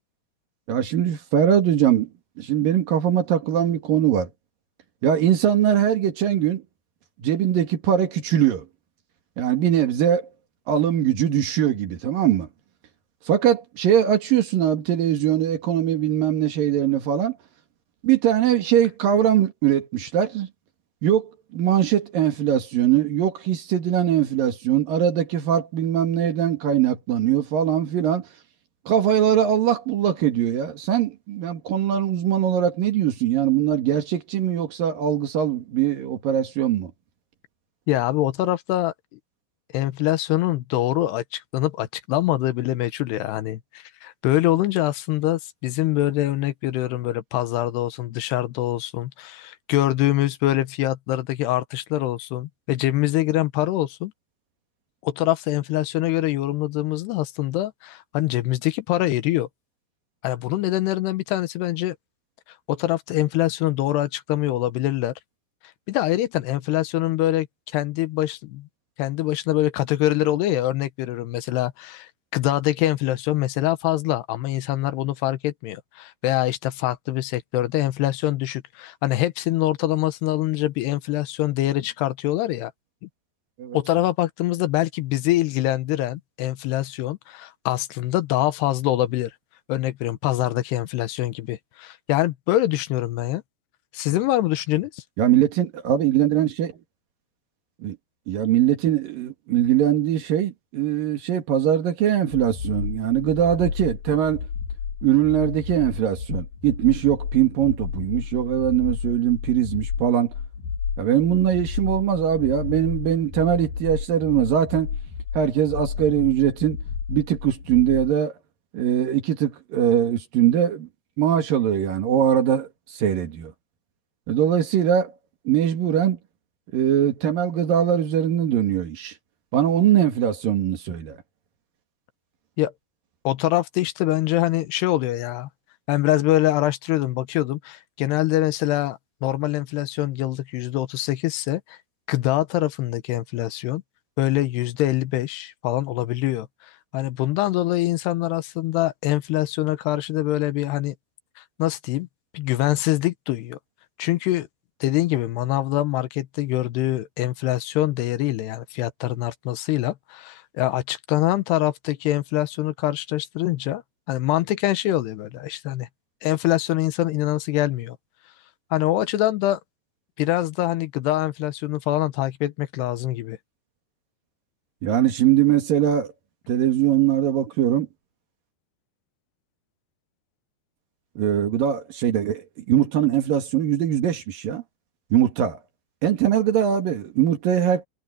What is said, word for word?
Ya şimdi Ferhat Hocam, şimdi benim kafama takılan bir konu var. Ya insanlar her geçen gün cebindeki para küçülüyor. Yani bir nebze alım gücü düşüyor gibi, tamam mı? Fakat şeye açıyorsun abi, televizyonu, ekonomi bilmem ne şeylerini falan. Bir tane şey kavram üretmişler. Yok manşet enflasyonu, yok hissedilen enflasyon, aradaki fark bilmem neyden kaynaklanıyor falan filan. Kafaları allak bullak ediyor ya. Sen yani konuların uzmanı olarak ne diyorsun? Yani bunlar gerçekçi mi yoksa algısal bir operasyon mu? Ya abi o tarafta enflasyonun doğru açıklanıp açıklanmadığı bile meçhul ya. Hani böyle olunca aslında bizim böyle örnek veriyorum böyle pazarda olsun dışarıda olsun gördüğümüz böyle fiyatlardaki artışlar olsun ve cebimize giren para olsun. O tarafta enflasyona göre yorumladığımızda aslında hani cebimizdeki para eriyor. Hani bunun nedenlerinden bir tanesi bence o tarafta enflasyonu doğru açıklamıyor olabilirler. Bir de ayrıyeten enflasyonun böyle kendi baş, kendi başına böyle kategorileri oluyor ya, örnek veriyorum mesela gıdadaki enflasyon mesela fazla ama insanlar bunu fark etmiyor. Veya işte farklı bir sektörde enflasyon düşük. Hani hepsinin ortalamasını alınca bir enflasyon değeri çıkartıyorlar ya. O Evet. tarafa baktığımızda belki bizi ilgilendiren enflasyon aslında daha fazla olabilir. Örnek veriyorum pazardaki enflasyon gibi. Yani böyle düşünüyorum ben ya. Sizin var mı düşünceniz? Ya milletin abi ilgilendiren şey, ya milletin e, ilgilendiği şey e, şey pazardaki enflasyon, yani gıdadaki temel ürünlerdeki enflasyon gitmiş, yok pimpon topuymuş, yok efendime söyleyeyim prizmiş falan. Ya benim bununla işim olmaz abi ya. Benim benim temel ihtiyaçlarım var. Zaten herkes asgari ücretin bir tık üstünde ya da e, iki tık e, üstünde maaş alıyor yani. O arada seyrediyor. E, Dolayısıyla mecburen e, temel gıdalar üzerinden dönüyor iş. Bana onun enflasyonunu söyle. Ya o tarafta işte bence hani şey oluyor ya. Ben biraz böyle araştırıyordum, bakıyordum. Genelde mesela normal enflasyon yıllık yüzde otuz sekiz ise gıda tarafındaki enflasyon böyle yüzde elli beş falan olabiliyor. Hani bundan dolayı insanlar aslında enflasyona karşı da böyle bir hani nasıl diyeyim bir güvensizlik duyuyor. Çünkü dediğin gibi manavda markette gördüğü enflasyon değeriyle yani fiyatların artmasıyla ya açıklanan taraftaki enflasyonu karşılaştırınca hani mantıken şey oluyor böyle işte hani enflasyona insanın inanası gelmiyor. Hani o açıdan da biraz da hani gıda enflasyonunu falan da takip etmek lazım gibi. Yani şimdi mesela televizyonlarda bakıyorum, e, gıda şeyde e, yumurtanın enflasyonu yüzde yüz beşmiş ya. Yumurta. En temel gıda abi. Yumurtayı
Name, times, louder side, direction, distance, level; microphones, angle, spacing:
voice 1, 0.7-2.1 2.4-4.3 5.0-6.6 7.2-8.6 9.4-10.3 10.7-12.5 13.3-17.3 18.0-20.5 21.0-28.3 28.9-36.9 83.6-83.8 95.2-96.7 97.8-98.0 98.3-104.4 105.0-110.3 111.0-114.9 115.3-116.8 117.1-118.3 118.7-120.9 121.2-123.5 124.3-125.1 125.4-126.2 126.7-129.1 129.5-131.2 174.8-176.1 176.5-177.9 181.2-184.6 185.1-185.6 186.0-187.8, right 10 dB, 60° right, 3.3 m, -21 dB
voice 2, 37.9-38.9 39.7-54.1 55.0-59.5 60.2-62.0 62.7-65.1 65.9-67.5 67.7-68.7 69.0-82.7 83.7-89.3 89.7-93.4 93.9-95.0 132.6-132.7 133.2-135.5 135.9-141.8 142.1-143.8 144.2-146.5 146.9-150.9 151.4-152.1 152.3-153.6 154.0-154.5 154.8-163.8 164.1-165.9 166.2-168.0 168.7-169.6 170.2-173.4, left 15 dB, 80° left, 3.1 m, -24 dB
sound 1, 102.3-118.1, left 6 dB, 60° left, 3.6 m, -32 dB
omnidirectional pair, 4.8 m